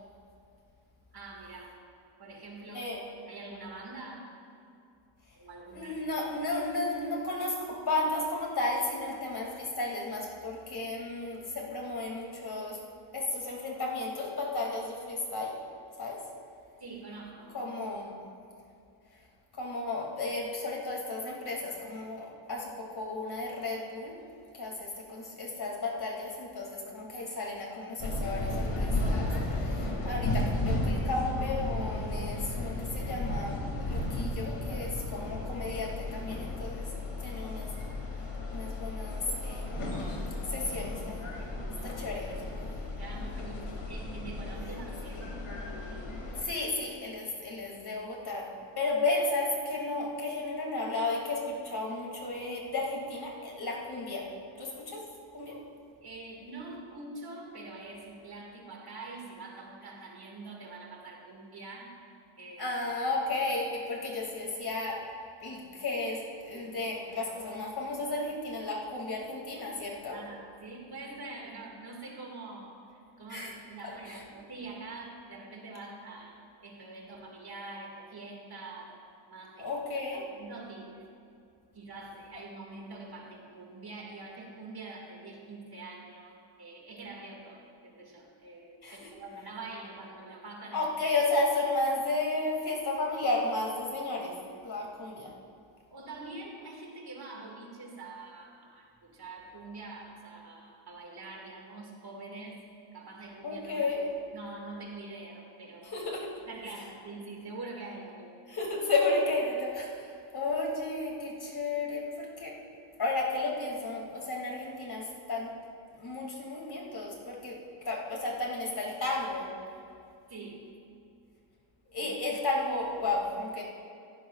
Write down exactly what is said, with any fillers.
Ah, mira. Por ejemplo, eh, ¿hay alguna banda? No, no, no, no conozco bandas como tal, sino el tema del freestyle es más porque mmm, se promueven muchos estos enfrentamientos, batallas de freestyle, ¿sabes? Sí, conozco. Como, como eh, sobre todo estas empresas, como hace poco hubo una de Red Bull que hace este, estas batallas, entonces como que salen a conocerse varios artistas. Ahorita creo que el campeón es uno que se llama Loquillo, que es como comediante también, entonces tiene unas, unas buenas eh, sesiones, ¿no? Está chévere. Sí, sí, él es, él es de Bogotá. Pero ven, ¿sabes qué no, qué género no he hablado y que he escuchado mucho de, de Argentina? La cumbia. ¿Tú escuchas cumbia? Eh, no mucho, pero es un plan tipo acá y si vas a un casamiento te van a pasar cumbia. Eh. Ah, ok, porque yo sí decía que es de las cosas más famosas de Argentina es la cumbia argentina, ¿cierto? Ah, sí, puede ser, no, no sé cómo, cómo la pero sí, acá de repente vas a eventos familiares, fiestas, más de okay. No, sí, quizás hay un momento que pase cumbia y a veces cumbia de hace diez, quince años, eh, es gracioso, qué sé yo, eh, cuando la bailan, cuando la pasan. Ok, o sea, son más de fiesta familiar, más de señores, la cumbia. O también hay gente que va a boliches a, a escuchar cumbia, o sea, a, a bailar, digamos, jóvenes, capaz de cumbia. Okay. No, no tengo idea, pero sí, sí, seguro que hay. Seguro que hay. Oye, qué chévere, porque ahora que lo pienso, o sea, en Argentina están muchos movimientos, porque, o sea, también está el tango. Sí. Y el tango, wow, como que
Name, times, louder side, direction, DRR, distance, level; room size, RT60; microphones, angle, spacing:
voice 1, 1.1-1.8 2.2-2.9 3.3-4.3 5.4-6.0 16.8-17.6 42.9-45.4 56.0-61.9 62.4-62.7 70.1-78.9 79.3-79.7 80.1-81.0 81.7-90.9 95.9-102.6 102.9-103.9 104.3-106.0 106.5-108.3 120.3-120.6 122.0-122.1, right 3 dB, 50° right, 0 dB, 2.1 m, -45 dB
voice 2, 5.7-12.8 13.1-15.5 16.0-16.2 17.5-18.2 19.6-24.1 24.5-36.8 37.2-37.7 38.5-40.0 40.5-41.3 41.8-42.5 46.3-48.5 48.8-54.2 54.6-55.0 55.3-55.6 62.6-65.0 65.4-70.2 73.3-73.5 73.8-74.2 79.6-80.2 88.8-89.1 90.7-94.3 94.6-95.3 103.4-104.0 105.9-106.3 108.5-112.6 113.0-115.5 115.9-117.6 117.8-119.5 121.9-123.6, left 2 dB, 50° left, -2 dB, 2.5 m, -33 dB
sound 1, 28.0-46.4, left 2 dB, 90° left, 2.4 m, -34 dB
17.5 x 14.5 x 2.4 m, 2.5 s
wide cardioid pair, 155°, 50 cm